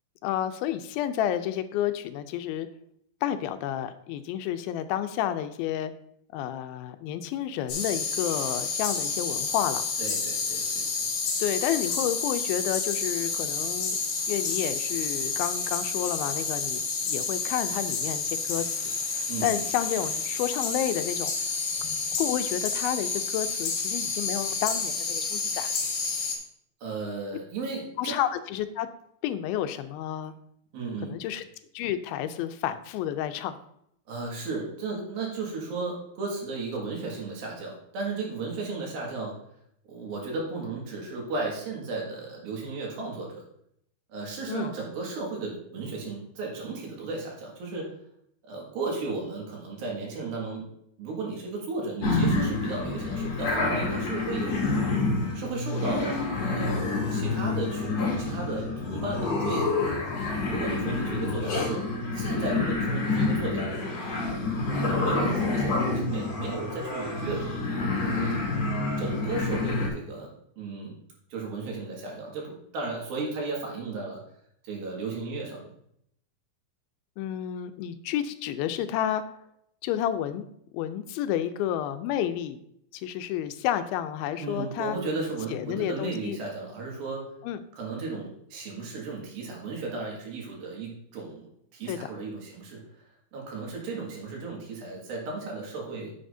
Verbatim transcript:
呃，所以现在的这些歌曲呢，其实代表的已经是现在当下的一些，呃，年轻人的一个这样的一些文化了。对对对对对。对，但是你会会不会觉得就是可能因为你也是刚刚说了嘛，那个你也会看它里面一些歌词，但嗯。像这种说唱类的那种，会不会觉得它的一个歌词其实已经没有当年的那个冲击感？呃，因为就唱的其实它并没有什么可能就嗯。是几句台词反复地在唱。呃，是，这那就是说歌词的一个文学性的下降。但是这个文学性的下降，我觉得不能只是怪现在的流行音乐创作者。呃，事实上嗯。整个社会的文学性在整体地都在下降。就是，呃，过去我们可能在年轻人当中，如果你是一个作者，你其实是比较流行的，是比较风靡的，是会有是会受到，呃，其他的群众、其他的同伴的追捧的。如果你说你是一个作家，但是现在如果你说你是一个作家，可能没有人听这些东西，没没有人再去阅读这些东西。整个社会的这个，嗯，就是文学性在下降，这不当然所以它也反映在了这个流行音乐上面。嗯，你具体指的是它就它文文字的一个魅力其实是下降了，还是说嗯，我不他觉得是文写的那些文字的魅力东西下降了，而是说嗯。可能这种形式、这种题材文学当然也是艺术的一种题对的。材或者一种形式。那么可能是这种形式、这种题材在当下的社会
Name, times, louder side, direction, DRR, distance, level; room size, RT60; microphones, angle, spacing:
voice 1, 0.2-2.7 3.2-5.9 6.3-9.8 11.4-14.0 14.3-21.3 22.2-25.7 28.0-28.9 29.2-30.3 31.0-31.4 31.7-33.6 44.5-44.7 77.2-79.2 79.8-80.5 80.7-82.6 82.9-85.0 85.5-86.4 87.4-87.6 91.9-92.1, left 11 dB, 85° left, 10 dB, 2.4 m, -30 dB
sound 1, 7.7-26.4, left 4 dB, 65° left, 2.9 m, -30 dB
voice 2, 10.0-11.1 19.3-19.6 26.8-28.1 30.7-31.1 34.1-39.4 39.9-43.4 44.1-48.0 48.5-50.6 51.0-54.6 55.3-56.8 57.1-59.8 60.5-61.8 62.1-64.2 64.8-67.6 68.0-68.4 69.0-70.3 70.6-71.0 71.3-74.2 74.6-75.7 84.4-87.3 87.8-91.4 91.7-92.8 93.3-96.1, right 3 dB, 75° right, -2 dB, 3.6 m, -35 dB
sound 2, 52.0-69.9, left 3 dB, 40° left, 2.9 m, -28 dB
10.0 x 7.3 x 2.7 m, 0.73 s
omnidirectional pair, 4.3 m